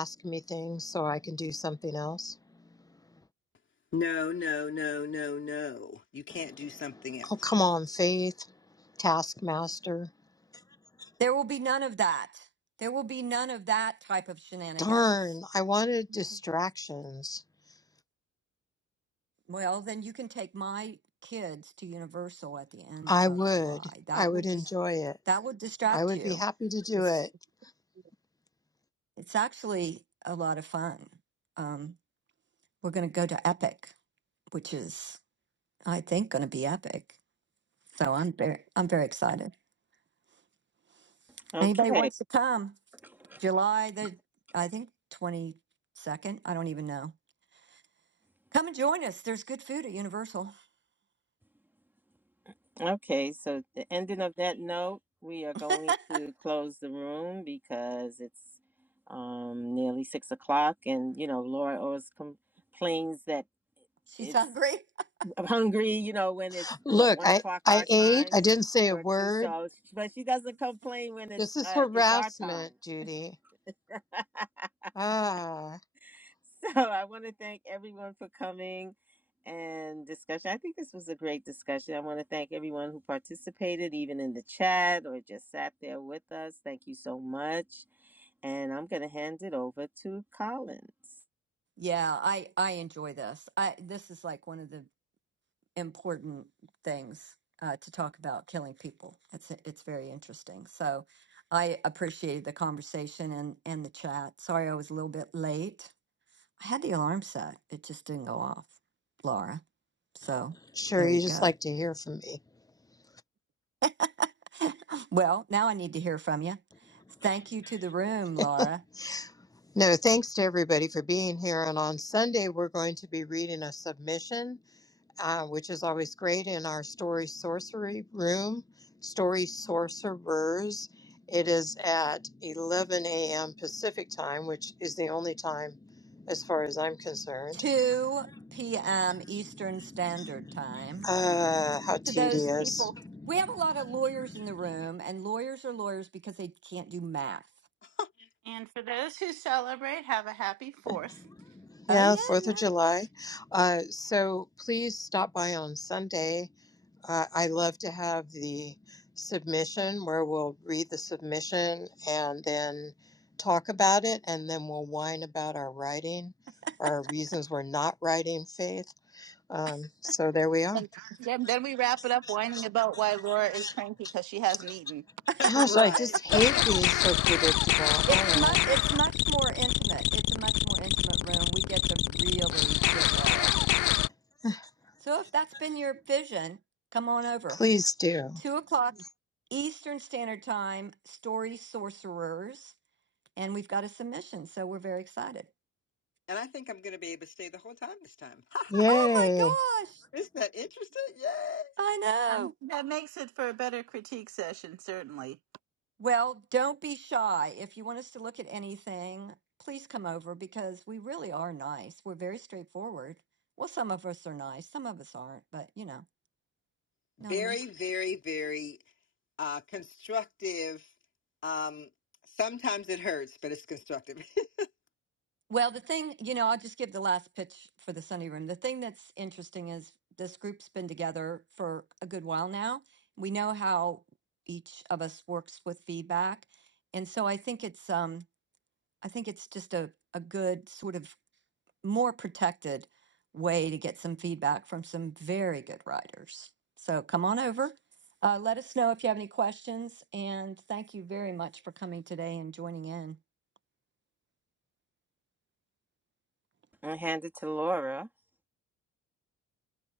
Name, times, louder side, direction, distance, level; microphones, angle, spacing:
voice 1, 0.0-2.4 7.2-8.5 9.0-10.1 11.0-11.1 14.8-17.4 23.1-25.2 25.9-27.3 66.6-69.5 71.4-73.4 75.0-75.8 110.8-112.4 118.4-118.7 119.0-119.3 119.7-124.6 125.2-128.6 129.0-137.9 139.6-142.9 144.6-144.9 150.9-151.0 151.5-156.5 157.0-162.9 163.4-166.3 166.8-168.8 169.1-170.8 172.5-172.6 173.5-173.7 175.4-178.5 184.4-184.7 187.5-188.4 198.7-199.5, left 2 dB, 10° left, 1.0 m, -29 dB
voice 2, 3.9-7.3 148.0-148.1 175.4-176.1 176.3-176.4 196.3-198.8 200.1-201.7 217.2-218.8 219.4-220.9 221.4-221.9 222.4-224.7, left 6 dB, 40° left, 2.7 m, -34 dB
voice 3, 11.2-12.4 12.8-15.0 19.5-23.4 23.7-23.8 24.1-24.5 25.3-26.4 29.3-30.0 30.2-31.0 31.6-31.9 32.8-33.9 34.5-35.2 35.9-37.0 38.0-39.5 41.6-42.7 43.4-44.2 44.5-44.9 45.2-45.5 46.0-47.1 48.5-50.6 55.5-56.2 64.1-64.8 91.8-94.8 95.8-96.5 96.8-97.2 97.6-99.1 99.4-101.0 101.5-105.9 106.6-108.6 109.2-109.6 110.2-110.6 111.0-111.5 113.8-116.6 117.2-118.8 137.5-141.1 142.1-142.9 143.2-147.4 151.9-152.6 166.6-166.9 170.0-170.1 175.3-175.4 178.1-183.7 185.0-186.6 186.9-187.6 188.4-189.0 189.5-192.7 193.4-195.4 198.9-199.9 201.8-202.5 206.0-209.3 209.7-213.1 213.6-216.0 217.2-217.5 225.5-229.8 230.2-232.8 233.2-234.0 234.5-236.4 236.9-238.2 239.0-241.1 241.8-242.8 243.3-246.5 246.8-247.8 248.2-251.5 251.8-253.2, right 6 dB, 40° right, 1.3 m, -32 dB
voice 4, 41.5-42.1 43.0-43.4 52.5-55.0 55.2-58.3 59.1-62.4 62.7-63.4 64.2-64.4 65.2-68.4 68.9-71.9 72.1-72.6 73.9-74.9 76.0-76.3 76.6-78.9 79.5-87.8 88.1-90.8 256.8-258.1, right 1 dB, 5° right, 2.1 m, -34 dB
voice 5, 148.5-151.1 170.7-175.0 202.3-205.4, right 17 dB, 80° right, 0.6 m, -32 dB
sound 1, 176.3-184.1, left 18 dB, 80° left, 0.5 m, -26 dB
cardioid pair, 90°, 30 cm